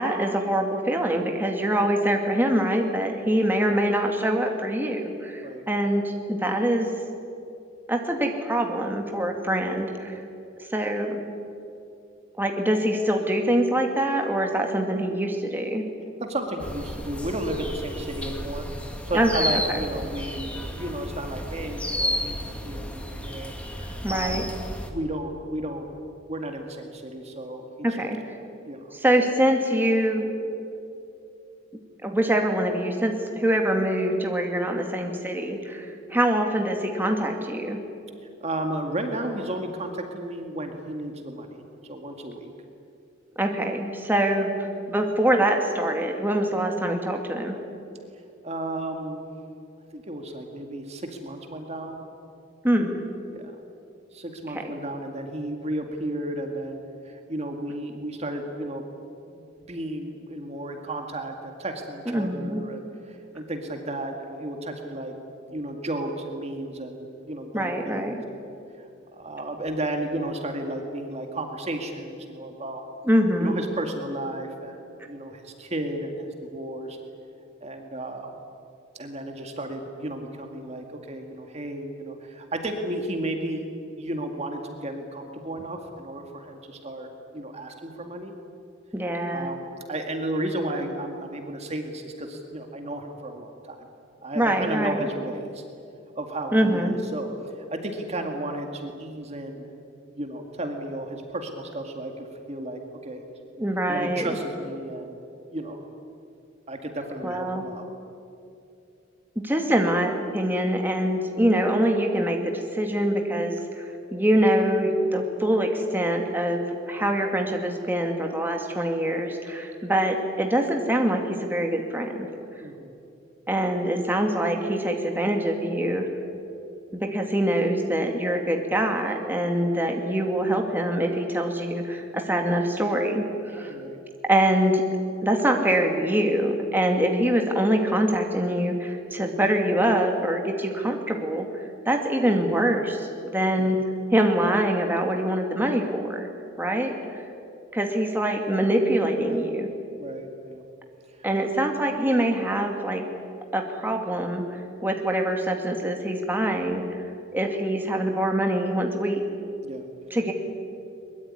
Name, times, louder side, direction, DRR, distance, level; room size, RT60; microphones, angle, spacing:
voice 1, 0.0-6.9 7.9-10.1 10.7-11.2 12.4-15.8 19.1-19.6 24.0-24.4 27.8-28.2 28.9-30.3 32.0-37.8 43.4-47.6 52.6-53.0 54.5-54.7 62.1-62.6 67.5-68.1 73.0-73.5 88.9-89.5 94.3-95.0 96.5-96.9 103.6-104.4 107.2-107.6 109.4-116.6 116.9-122.3 123.5-126.1 127.0-133.7 134.2-134.8 135.2-143.8 144.1-146.3 146.6-147.2 147.7-149.7 151.2-153.0 153.5-157.0 157.3-159.2 160.1-160.3, right 1 dB, 10° right, 2 dB, 2.3 m, -24 dB
voice 2, 16.2-18.7 19.1-24.5 24.9-26.0 26.3-28.1 28.7-28.9 38.4-42.5 46.5-46.7 48.4-49.2 49.9-52.0 53.3-53.5 54.1-65.1 65.5-68.4 68.8-68.9 69.1-72.8 73.4-77.0 77.6-78.3 78.9-83.6 84.0-88.3 89.3-93.9 94.2-95.6 96.2-97.3 97.7-99.7 100.1-103.2 103.9-105.2 105.5-105.9 106.7-107.8 122.6-122.9 133.7-134.0 143.6-143.7 150.0-150.7 151.1-151.3 159.6-159.9, right 1 dB, 35° right, 4 dB, 2.1 m, -33 dB
sound 1, 16.6-24.9, left 1 dB, 5° left, 2.3 m, -32 dB
22.5 x 22.0 x 9.7 m, 2.6 s
head